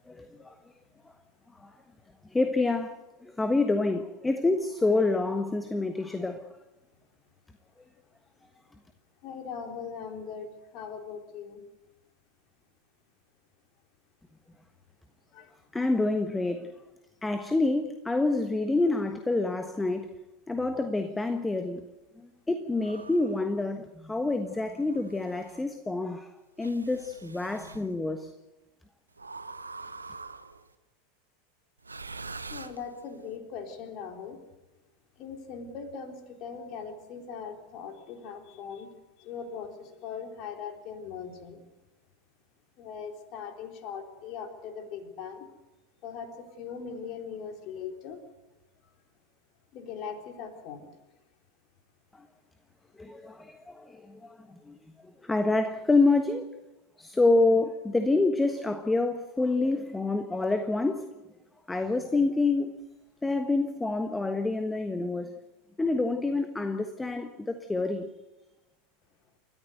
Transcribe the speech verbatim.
Hey Priya, how are you doing? It's been so long since we met each other. Hi Rahul, I'm good. How about you? I'm doing great. Actually, I was reading an article last night about the Big Bang Theory. It made me wonder how exactly do galaxies form in this vast universe? Oh, that's a great question, Rahul. In simple terms, to tell, galaxies are thought to have formed through a process called hierarchical merging, where starting shortly after the Big Bang, perhaps a few million years later, the galaxies are formed. Hierarchical merging? So they didn't just appear fully formed all at once. I was thinking they have been formed already in the universe, and I don't even understand the theory.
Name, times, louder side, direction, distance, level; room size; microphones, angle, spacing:
voice 1, 0.1-0.5 1.6-1.7 2.3-6.4 15.7-16.7 17.2-20.1 20.5-21.8 22.5-26.3 26.6-28.3 52.1-52.2 53.0-54.8 55.2-56.5 57.0-61.1 61.7-62.8 63.2-65.3 65.8-68.1, left 3 dB, 10° left, 1.4 m, -27 dB
voice 2, 9.2-11.6 15.3-15.5 32.5-34.4 35.2-38.9 39.2-41.6 42.8-45.5 46.0-48.2 49.7-50.9, left 6 dB, 40° left, 3.8 m, -40 dB
sound 1, 22.8-23.4 24.4-25.6 26.6-27.9 29.2-30.7 31.8-33.2, right 3 dB, 80° right, 1.1 m, -44 dB
30.0 x 14.0 x 8.1 m
figure-of-eight pair, 85°, 0 cm